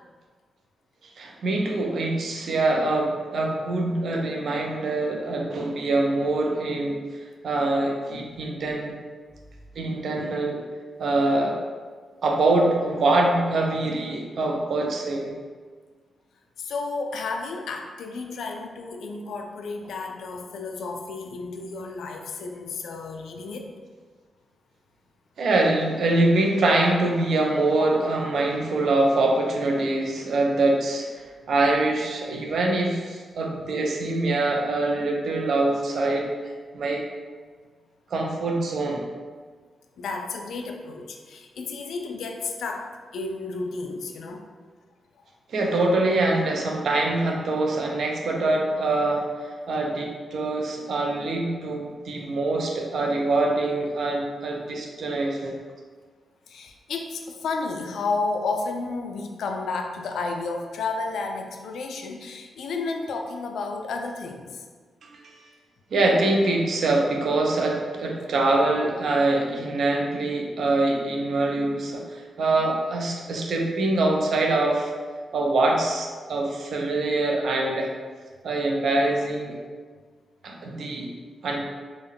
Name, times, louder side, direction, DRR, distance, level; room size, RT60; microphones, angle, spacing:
voice 1, 1.2-7.0 7.4-8.9 9.8-10.6 11.0-11.6 12.2-15.3 25.4-36.3 36.7-37.0 38.1-39.0 45.5-55.6 65.0-65.4 65.9-74.9 75.3-77.9 78.4-79.6 80.4-81.1 81.4-81.6, right 2 dB, 60° right, 0 dB, 0.5 m, -24 dB
voice 2, 16.6-23.7 27.8-27.9 40.0-44.5 56.5-64.6, left 3 dB, 80° left, 3 dB, 0.3 m, -32 dB
3.6 x 2.2 x 3.5 m, 1.5 s
wide cardioid pair, 170°, 0 cm